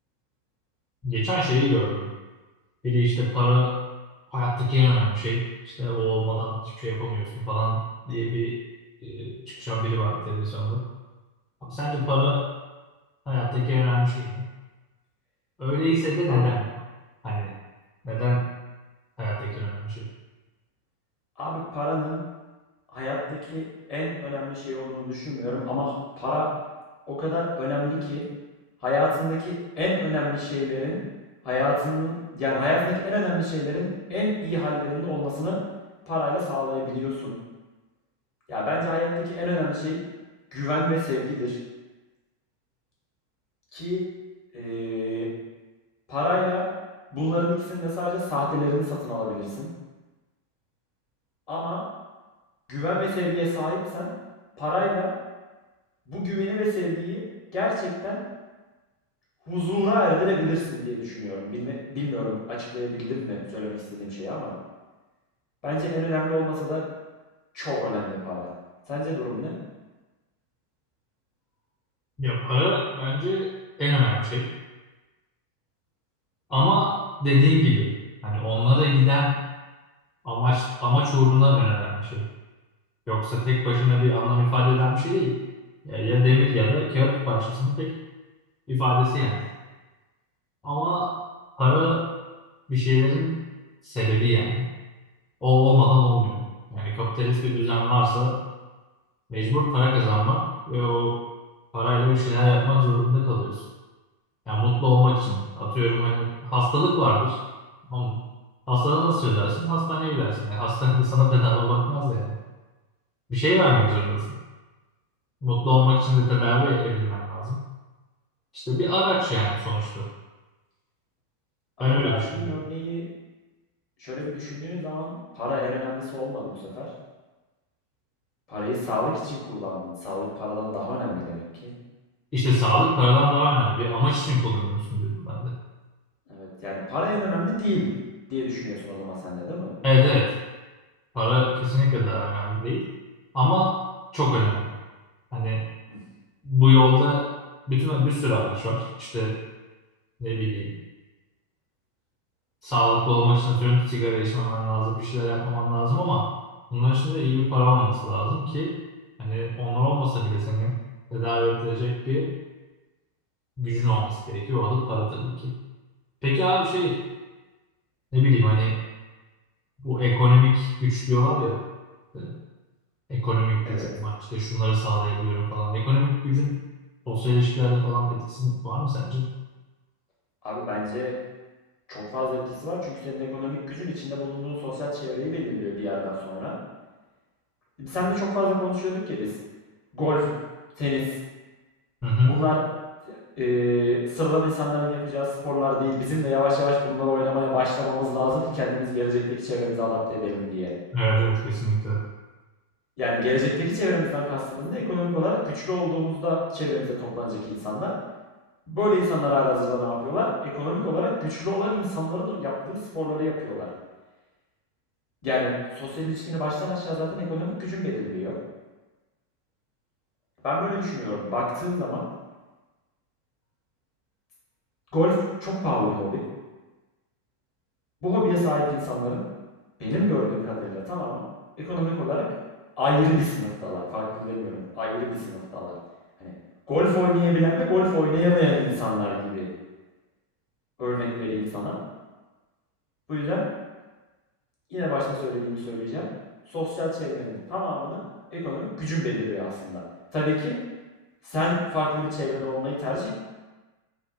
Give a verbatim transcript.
Geçen şeyi gördüm. Biri işte para hayattaki en önemli şey. İşte o olmadan hiçbir şey yapamıyorsun falan diye bir e, çıkışan biri vardı televizyonda. Abi sence para hayattaki en önemli şey mi? Öyleyse de Abi, neden? Hani neden hayattaki en önemli şey? abi paranın hayattaki en önemli şey olduğunu düşünmüyorum ama para o kadar önemli ki hayatındaki en önemli şeylerin hayatının yani hayatındaki en önemli şeylerin en iyi hallerinde olmasını parayla sağlayabiliyorsun. Ya bence hayattaki en önemli şey güven ve sevgidir ki eee, parayla bunların ikisinin de sadece sahtelerini satın alabilirsin. Ama güven ve sevgiye sahipsen parayla bu güveni ve sevgiyi gerçekten huzura erdirebilirsin diye düşünüyorum. Bilme, bilmiyorum açıklayabildim mi söylemek istediğim şeyi ama bence en önemli olmasa da çok önemli para. Sence durum ne? Ya para bence en önemli şey. Ama dediğin gibi hani onlara giden amaç amaç uğruna yönelen bir şey. Yoksa tek başına bir anlam ifade eden bir şey değil. Ya, ya demir ya da kağıt parçasının tek ifadesi yani. Ama para bir şeylerin sebebi yani. O olmadan olmuyor. Yani kapitalist bir düzen varsa mecbur para kazanmak ve o parayla bir şeyler yapmak zorunda kalıyorsun. Yani mutlu olmak için. Atıyorum hani hastalık vardır. Ama hastalığı nasıl çözersin? Hastaneye gidersin. Yani hastane sana bedava bakmaz yani. Bir şey vermek zorundasın. Mutlu olmak için de tedavi edilmen lazım. İşte bir araç yani sonuçta. Ben Ama öyle verdiğin düşünüyorum. örneği şöyle bir düşündüğün zaman para en önemlisi olmadı bu sefer. Parayı sağlık için kullandın. Sağlık paradan daha önemli demek ki. İşte sağlık paradan daha önemli. Bir amaç için kullanıyorsun diyorum ben de. Evet yani para en önemli değil diye düşünüyorsun o zaman sen de değil mi? Evet, evet. Para kesinlikle daha önemli değil. Ama çok önemli. Hani bu yolda bütün bir sürü araç var. İşte ne bileyim sağlıklı olmak için atıyorum sigara içmemen lazım, bir şeyler yapmaman lazım ama bunların için de iyi bir para olması lazım ki hani onlar olmasa bile senin tedavi edilecek bir gücün olması gerekiyor. O da para tabii ki. Peki abi şey ne bileyim hani bu ekonomik güç diyorlar ya işte ekonomik gücüm Evet. var işte şunları sağlayabiliyorum falan. Ekonomik gücün sosyal ilişkilerde falan etkisi var mı sence? Abi bence çok fazla etkisi var çünkü senin ekonomik gücün içinde bulunduğun sosyal çevreyi belirliyor bir yerden sonra. Sen de çok fazla konuşuyorduk ya biz. Golf, tenis, Hı hı. bunlar e, sıradan insanların yapacağı sporlar değil. Bizim de yavaş yavaş bunları oynamaya başlamamız lazım ki kendimizi gelecekteki çevremize adapte edelim diye. Evet, evet, kesinlikle. Yani gelecekteki çevremizden kastımız da ekonomik olarak güçlü olduğumuzda çevremize toplanacak insanlar. Böyle insanlar halihazırda ne yapıyorlar? Ekonomik olarak güçlü olan insanların yaptığı sporları yapıyorlar. Yani sosyal ilişkini baştan aşağı zaten ekonomik gücün belirliyor. Ben böyle düşünüyorum. Baktığın zaman golf çok pahalı bir hobi. Bu hobiye sahip insanların benim gördüğüm kadarıyla tamamı ekonomik olarak ayrı bir sınıftalar. Farklı demiyorum. Ayrı bir sınıftalar. Hani golf oynayabilen ve golf oynayamayan insanlar gibi örnek vereyim sana. Bu yüzden yine başta söylediğimi söyleyeceğim. Sosyal çevrenin tamamını ekonomik gücün belirliyor aslında. Tabii ki sen farklı bir çevrede olmayı tercih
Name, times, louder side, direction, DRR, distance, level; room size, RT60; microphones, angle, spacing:
voice 1, 1.0-2.1 2.8-3.7 4.3-7.8 8.1-8.5 9.0-10.8 11.6-12.4 13.3-14.4 15.6-16.6 17.2-17.5 18.0-18.4 19.2-20.0 72.2-73.5 73.8-74.5 76.5-76.9 77.2-77.9 78.2-79.4 80.2-82.2 83.1-85.4 85.8-87.9 88.7-89.4 90.6-91.1 91.6-92.0 92.7-93.3 93.8-94.6 95.4-96.4 96.7-98.4 99.3-101.2 101.7-103.6 104.5-107.4 107.9-108.2 108.7-112.3 113.3-114.2 115.4-117.6 118.7-120.0 121.8-122.5 132.3-135.5 139.8-140.3 141.1-142.8 143.3-143.7 144.1-144.7 145.3-145.6 146.4-147.2 147.7-149.3 150.2-150.7 152.6-156.2 156.7-158.7 159.2-160.8 161.1-162.3 163.6-165.6 166.2-167.0 168.1-168.8 169.8-171.6 172.1-172.3 173.1-176.6 177.1-179.3 192.0-192.4 200.9-202.0, left 2 dB, 20° left, -8 dB, 0.5 m, -22 dB
voice 2, 21.4-22.2 22.9-26.5 27.1-28.2 28.8-31.0 31.4-35.6 36.1-37.3 38.5-40.0 40.5-41.6 43.7-44.1 44.5-45.3 46.1-46.7 47.1-49.7 51.5-51.8 52.7-54.1 54.6-55.1 56.1-57.2 57.5-58.2 59.5-64.5 65.6-66.8 67.5-68.5 68.9-69.6 109.3-109.5 121.8-123.1 124.0-126.9 128.5-131.7 136.3-137.9 138.3-139.7 145.9-146.0 173.6-173.9 180.4-181.2 181.9-186.6 187.8-189.4 189.9-190.4 190.8-191.2 192.2-192.6 193.0-200.7 203.0-207.9 208.7-213.7 215.2-218.4 220.4-222.1 224.9-226.2 228.0-229.2 229.8-231.3 231.6-232.3 232.8-235.7 236.2-236.3 236.7-239.5 240.8-241.8 243.1-243.5 244.7-246.1 246.5-248.0 248.3-249.8 250.1-250.6 251.2-253.1, left 1 dB, 40° left, -6 dB, 1.0 m, -27 dB
2.5 x 2.1 x 2.7 m, 1.2 s
figure-of-eight pair, 90°, 0 cm